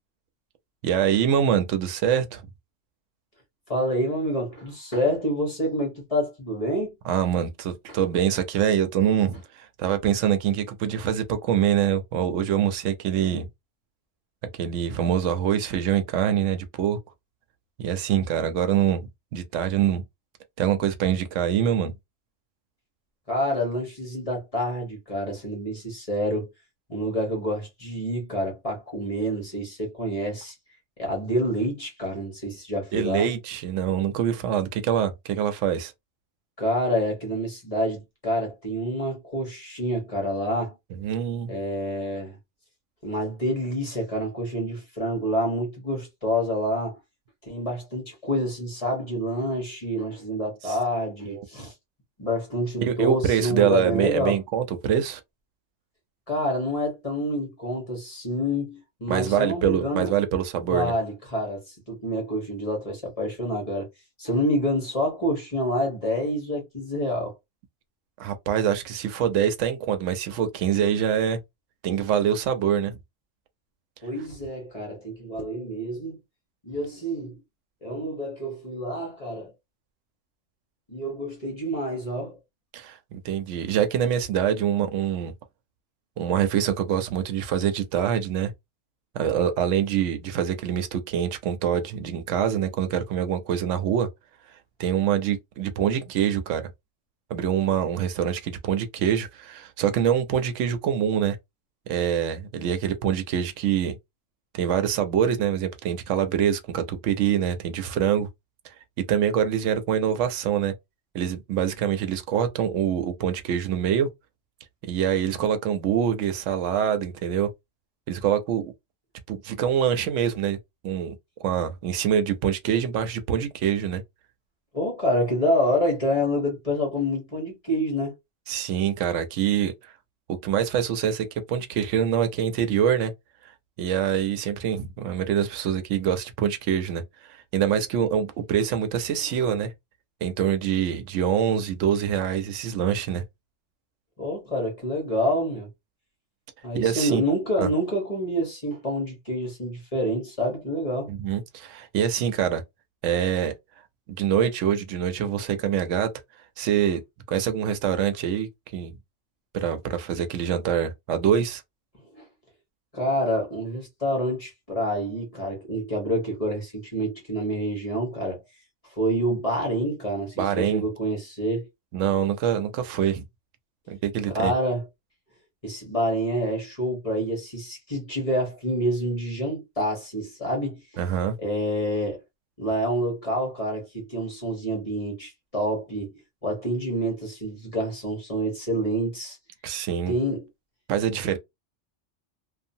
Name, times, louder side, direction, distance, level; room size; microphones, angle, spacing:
voice 1, 0.8-2.4 7.0-13.5 14.6-17.0 17.8-20.0 20.6-21.9 32.9-35.9 41.0-41.5 50.6-50.8 51.3-51.4 52.9-55.2 59.1-60.9 68.2-71.4 71.8-73.0 82.7-85.3 86.2-88.5 89.1-94.1 94.8-96.7 97.3-101.4 101.9-104.0 104.5-108.3 108.6-110.7 111.1-114.1 114.9-117.5 118.1-118.7 119.3-120.6 120.8-121.1 121.4-124.0 128.5-129.9 130.3-133.1 133.8-139.7 140.2-143.2 146.7-147.2 147.6-147.7 151.1-152.6 153.0-153.5 154.1-156.1 156.6-157.0 157.3-158.9 159.5-161.6 170.4-170.8 171.9-173.2 173.9-174.5 181.0-181.4 189.6-190.1 190.9-191.4, right 9 dB, 85° right, 0.9 m, -25 dB
voice 2, 3.7-6.9 7.9-8.0 23.3-26.5 26.9-30.5 31.0-33.3 36.6-40.8 41.5-42.4 43.0-47.0 47.5-51.7 52.2-54.4 56.3-60.1 60.7-63.9 64.2-67.3 74.0-76.2 76.6-77.4 77.8-79.5 80.9-82.4 124.7-128.1 144.2-145.7 146.6-151.1 162.2-162.3 162.9-168.4 169.0-171.7 174.3-174.8 175.6-180.8 181.4-182.2 182.6-189.4 190.1-190.5, equal, 30° left, 1.1 m, -27 dB
2.6 x 2.3 x 2.6 m
omnidirectional pair, 1.2 m